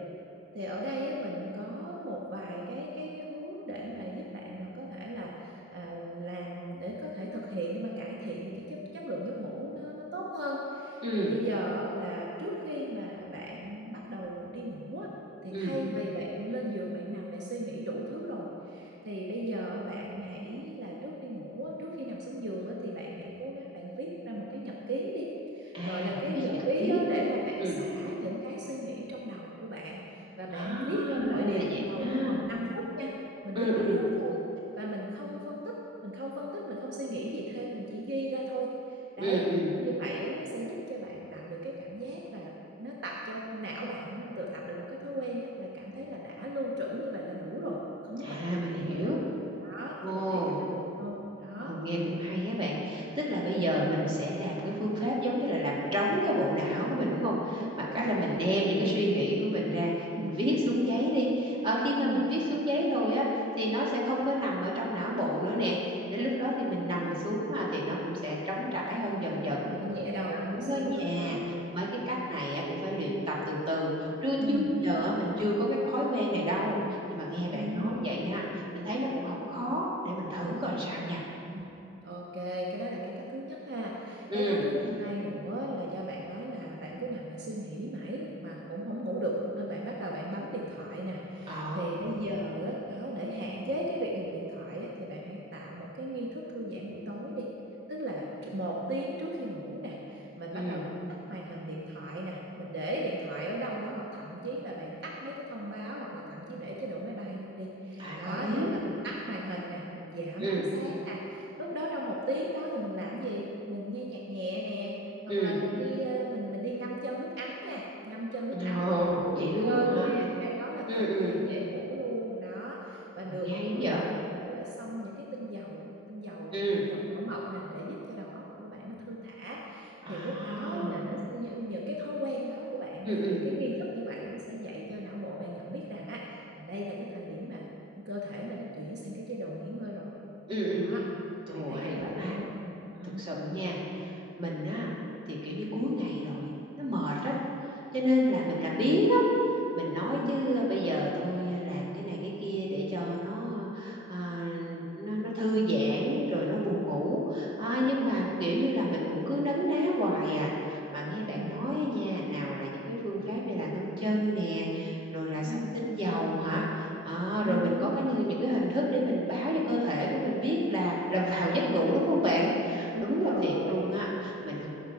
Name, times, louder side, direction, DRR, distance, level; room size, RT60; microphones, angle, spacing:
voice 1, 0.5-15.1 15.4-25.3 25.5-33.1 33.4-34.3 34.8-35.7 36.0-39.4 39.8-42.5 42.8-47.8 48.0-49.1 49.6-52.2 53.5-53.6 57.6-58.4 60.2-60.4 62.0-62.3 66.5-67.2 69.6-71.4 71.9-72.0 74.4-74.7 77.5-78.0 81.5-81.6 82.0-97.5 97.9-101.0 101.3-114.9 115.3-137.7 137.9-140.1 140.7-141.0 141.5-142.5 142.9-143.3 148.2-148.5 150.1-150.4 158.0-158.1 161.4-161.6 165.4-165.9 167.4-167.9 172.9-173.8, right 1 dB, 60° right, -3 dB, 1.1 m, -36 dB
voice 2, 11.0-11.3 15.5-15.7 25.7-26.2 26.8-27.0 27.6-27.8 30.5-32.4 33.6-34.0 39.2-39.7 48.2-49.2 50.0-50.6 51.6-69.6 70.5-71.4 71.7-76.8 77.1-81.2 84.3-84.7 91.5-91.9 100.5-100.8 108.0-108.7 110.4-110.7 115.3-115.6 118.5-120.1 120.9-121.4 123.2-124.0 126.5-126.9 130.0-131.0 133.0-133.4 140.5-140.9 141.5-142.4 143.0-144.9 145.3-149.3 149.7-174.7, equal, 25° right, -4 dB, 2.0 m, -30 dB
15.0 x 6.5 x 4.8 m, 2.9 s
head